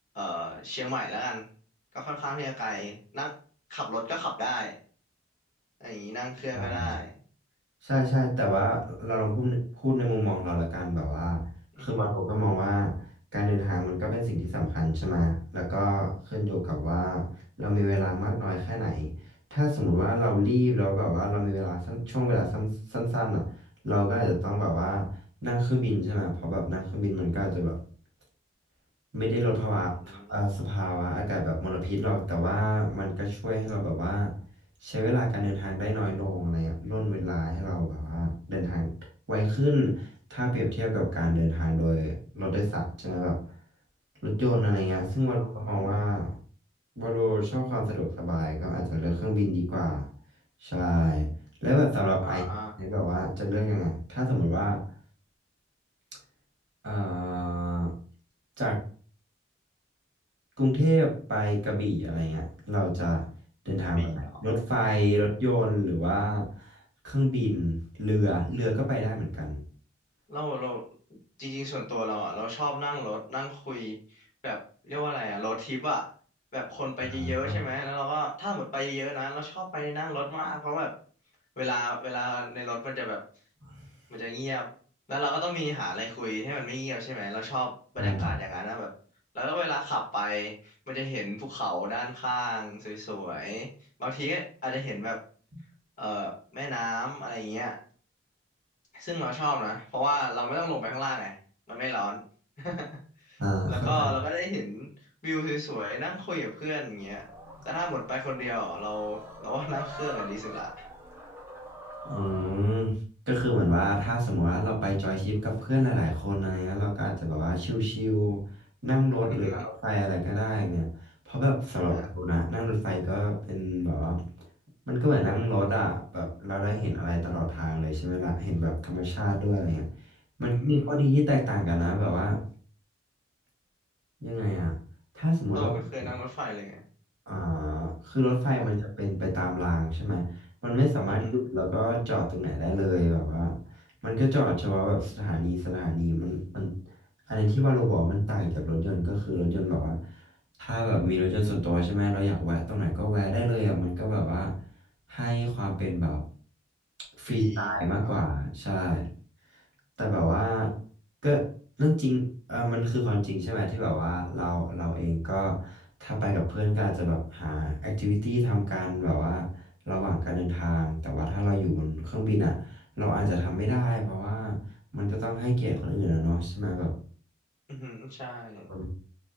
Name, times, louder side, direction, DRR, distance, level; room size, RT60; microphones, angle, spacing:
voice 1, 0.1-1.4 1.9-3.3 3.7-4.7 5.8-7.1 11.8-12.0 30.1-30.2 45.2-45.8 52.2-52.7 63.8-64.2 70.3-70.8 71.4-74.6 74.8-76.0 76.5-80.9 81.6-83.2 84.1-84.7 85.1-88.9 89.3-93.7 94.0-95.2 96.0-97.7 98.9-101.4 101.7-102.2 102.6-103.0 103.3-103.4 103.7-104.9 105.2-107.2 107.6-110.9 119.3-119.6 121.8-122.1 130.4-130.5 130.8-131.0 135.5-136.7 141.1-141.3 157.2-157.7 158.0-158.2 177.7-178.7, left 1 dB, 45° left, -3 dB, 1.2 m, -33 dB
voice 2, 6.5-6.9 7.8-11.4 11.8-12.9 13.3-17.3 17.6-19.1 19.5-23.4 23.8-27.8 29.1-34.3 34.8-38.9 39.3-43.4 44.2-46.3 47.0-50.1 50.6-51.3 51.6-52.5 52.8-54.8 56.8-57.9 58.6-58.8 60.6-63.2 63.6-66.8 67.0-69.6 77.1-77.6 83.6-83.8 88.0-88.4 103.4-104.1 112.0-112.9 113.3-118.4 118.8-120.9 121.2-124.2 124.9-129.8 130.4-132.4 134.2-134.7 135.1-135.7 136.0-136.1 137.3-143.5 144.0-146.7 147.3-150.2 150.6-154.5 155.1-156.2 157.2-159.1 160.0-160.7 161.2-161.4 161.8-162.2 162.5-174.6 174.9-176.9 178.7-178.8, equal, 65° right, -1 dB, 1.2 m, -27 dB
sound 1, 107.0-112.5, right 1 dB, 15° right, 0.5 m, -43 dB
3.2 x 2.6 x 2.5 m, 0.42 s
head